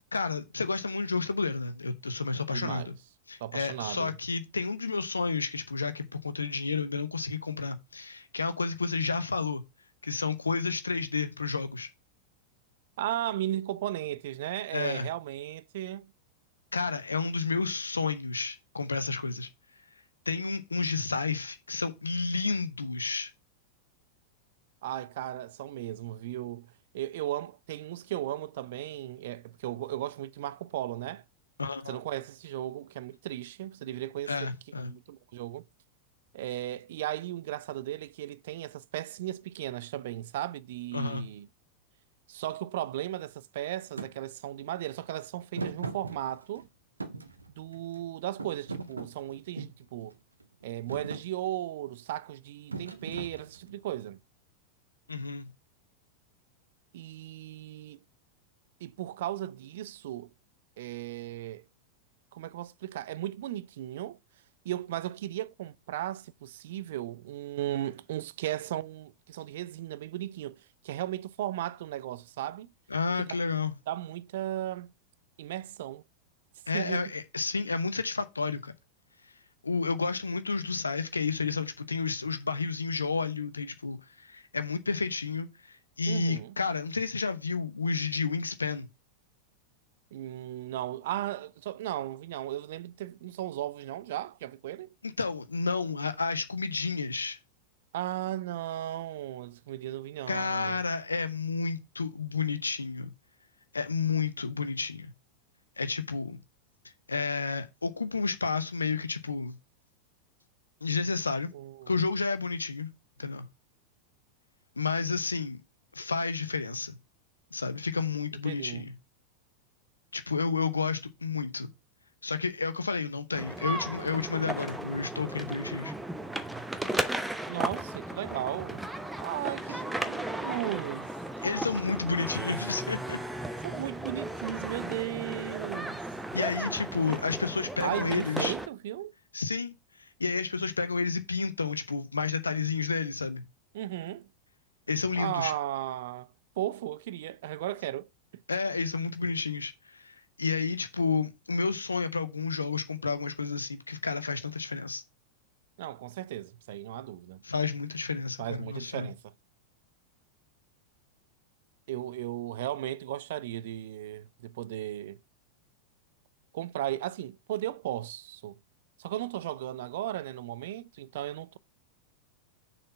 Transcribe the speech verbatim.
Cara, você gosta muito de jogos de tabuleiro, né? Eu, eu sou mais apaixonado. Tô apaixonado. É, só que tem um dos meus sonhos, que tipo, já que por conta de dinheiro eu ainda não consegui comprar, que é uma coisa que você já falou, que são coisas três D pros jogos. Ah, mini componentes, né? É, é realmente... Cara, é um dos meus sonhos comprar essas coisas. Tem um, uns de sci-fi que são lindos. Ai, cara, são mesmo, viu? Eu, eu amo... Tem uns que eu amo também, é, porque eu, eu gosto muito de Marco Polo, né? Uhum. Você não conhece esse jogo, que é muito triste. Você deveria conhecer, é, porque é. é muito bom o jogo. É, e aí, o engraçado dele é que ele tem essas pecinhas pequenas também, sabe? De... Uhum. Só que o problema dessas peças é que elas são de madeira, só que elas são feitas no formato do, das coisas. Tipo, são itens, tipo, é, moedas de ouro, sacos de tempero, esse tipo de coisa. Uhum. E, e por causa disso, é, como é que eu posso explicar? É muito bonitinho, e eu, mas eu queria comprar, se possível, um, uns que são, que são de resina, bem bonitinho, que é realmente o formato do negócio, sabe? Ah, que, que legal. Dá muita imersão. É, é, é, sim, é muito satisfatório, cara. O, eu gosto muito dos do Scythe, que é isso, eles são, tipo, tem os, os barrilzinhos de óleo, tem, tipo, é muito perfeitinho. E, uhum. cara, não sei se você já viu os de Wingspan. Hum, não. Ah, só, não, não. Eu lembro de ter... Não são os ovos, não? Já? Já vi com ele? Então, não. A, as comidinhas. Ah, não. As comidinhas eu não vi, não. Cara, é muito bonitinho. É muito bonitinho. É tipo... É, ocupa um espaço meio que, tipo... desnecessário. Uhum. Porque o jogo já é bonitinho, entendeu? Mas, assim... faz diferença, sabe? Fica muito Entendi. bonitinho. Tipo, eu, eu gosto muito. Só que é o que eu falei, eu não tenho. Eu te, eu te mandei a ver, eu estou com ele. Nossa, que legal. Eles são muito bonitinhos, assim. Muito bonitinhos, meu Deus. E aí, tipo, as pessoas pegam Ai, eles... Feito, viu? Sim. E aí as pessoas pegam eles e pintam, tipo, mais detalhezinhos neles, sabe? Uhum. Eles são lindos. Ah, fofo, eu queria. Agora eu quero. É, eles são muito bonitinhos. E aí, tipo, o meu sonho é pra alguns jogos comprar algumas coisas assim, porque, cara, faz tanta diferença. Não, com certeza. Isso aí não há dúvida. Faz muita diferença. Faz muita diferença. Eu, eu realmente gostaria de, de poder comprar. Assim, poder eu posso. Só que eu não tô jogando agora, né, no momento, então eu não tô...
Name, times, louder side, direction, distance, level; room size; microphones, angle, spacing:
voice 1, 0.1-2.9 3.3-9.6 10.0-11.9 14.7-15.1 16.7-19.5 20.3-23.3 31.6-32.0 34.3-34.9 40.9-41.2 55.1-55.5 72.9-73.7 76.7-78.7 79.6-88.9 95.0-97.4 100.3-103.1 103.7-105.1 105.8-106.4 107.1-109.6 110.8-111.5 111.9-112.9 113.2-113.5 114.8-115.6 115.9-117.0 117.5-118.9 120.1-121.7 122.2-125.9 131.4-133.2 136.3-138.5 139.3-143.4 144.9-145.5 148.5-155.0 157.4-159.1, left 4 dB, 80° left, 0.7 m, -31 dB
voice 2, 2.5-2.9 3.4-4.1 13.0-16.1 24.8-31.2 31.9-34.5 34.8-35.6 36.3-41.5 42.3-46.7 47.6-50.2 50.6-54.2 56.9-58.0 58.8-60.3 60.8-61.7 62.3-64.2 64.6-72.7 73.2-73.4 73.9-74.9 75.4-76.0 76.7-77.1 86.1-86.5 90.1-94.9 97.9-100.8 111.5-111.9 118.4-118.9 127.5-128.8 129.2-131.1 133.6-136.0 137.8-139.1 143.7-144.3 145.2-146.3 146.6-148.4 155.8-157.4 158.4-159.3 161.9-165.2 166.5-168.6 169.0-171.6, right 13 dB, 55° right, 0.4 m, -36 dB
Thump thud, 44.0-44.1 45.6-46.6 47.0-48.0 48.4-49.8 50.4-50.6 50.9-51.3 52.7-53.8, right 3 dB, 80° right, 0.8 m, -38 dB
sound 1, 123.3-138.7, right 1 dB, 5° right, 0.8 m, -35 dB
6.5 x 4.2 x 5.4 m
figure-of-eight pair, 90°, 0 cm